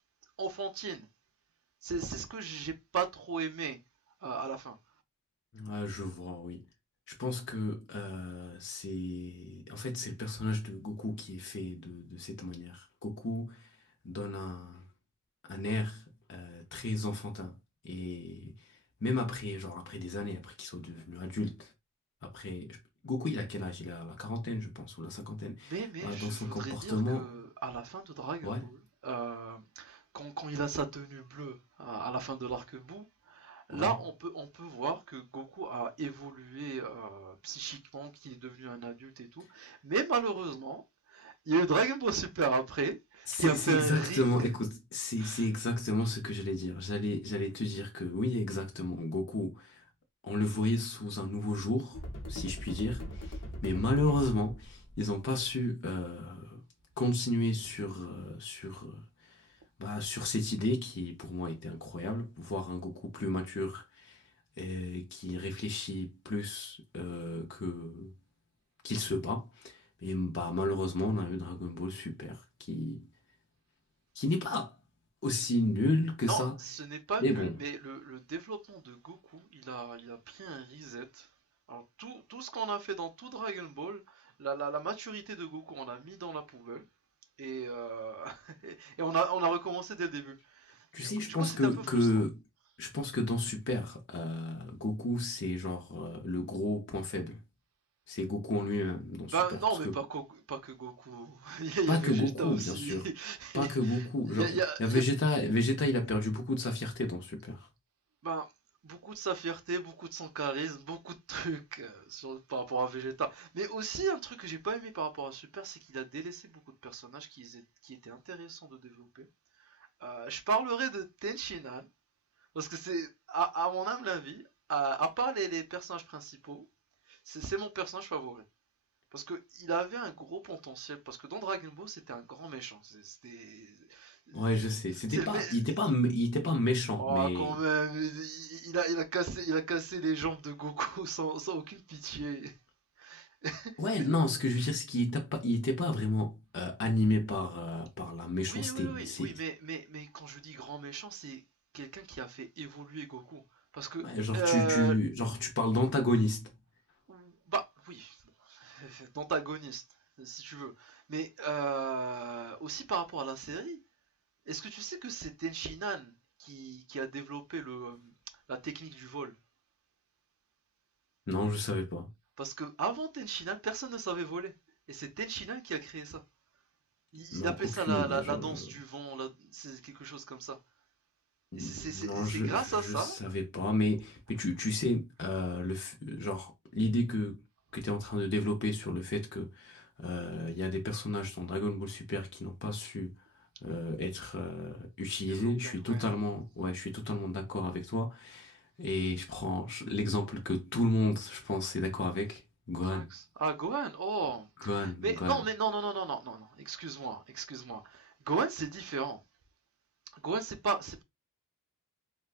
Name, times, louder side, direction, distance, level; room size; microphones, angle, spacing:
voice 1, 0.4-1.1 1.8-3.8 4.2-4.7 25.7-40.8 41.1-44.5 45.2-45.5 76.3-81.3 81.7-84.0 84.4-86.8 87.4-90.4 90.7-91.7 99.3-100.2 100.5-105.0 108.2-108.5 108.8-119.3 120.0-121.9 122.5-124.4 124.7-126.6 127.3-128.4 129.1-134.2 135.1-135.5 137.0-142.5 143.0-143.7 148.5-151.4 151.7-153.4 153.7-154.1 154.3-155.0 157.1-158.1 158.5-159.8 160.2-163.8 164.5-166.1 166.4-168.1 168.5-169.3 172.4-174.5 174.9-176.2 177.1-180.6 181.6-183.2 195.3-196.0 202.9-204.5 204.8-209.2 210.1-211.0, right 5 dB, 65° right, 0.5 m, -35 dB
voice 2, 5.5-6.6 7.2-13.6 14.0-14.8 15.5-16.0 16.3-17.6 17.8-18.5 19.0-21.7 22.2-22.8 23.0-25.8 26.0-27.3 28.4-28.7 33.7-33.9 43.3-49.8 50.2-52.0 52.3-56.6 57.0-59.0 59.8-64.2 64.6-68.1 68.8-72.4 72.7-73.0 74.2-74.7 75.2-76.6 77.2-77.6 90.9-92.4 92.8-97.4 98.1-99.6 101.9-103.1 103.5-107.7 134.3-137.5 143.8-149.4 154.0-156.5 171.3-172.1 177.3-177.5 177.9-178.5 181.5-187.4 187.7-193.1 193.6-202.4 202.7-203.1 204.6-205.4, left 2 dB, 55° left, 0.6 m, -33 dB
sound 1, 51.9-55.3, equal, 85° left, 0.8 m, -40 dB
3.4 x 2.2 x 2.4 m
head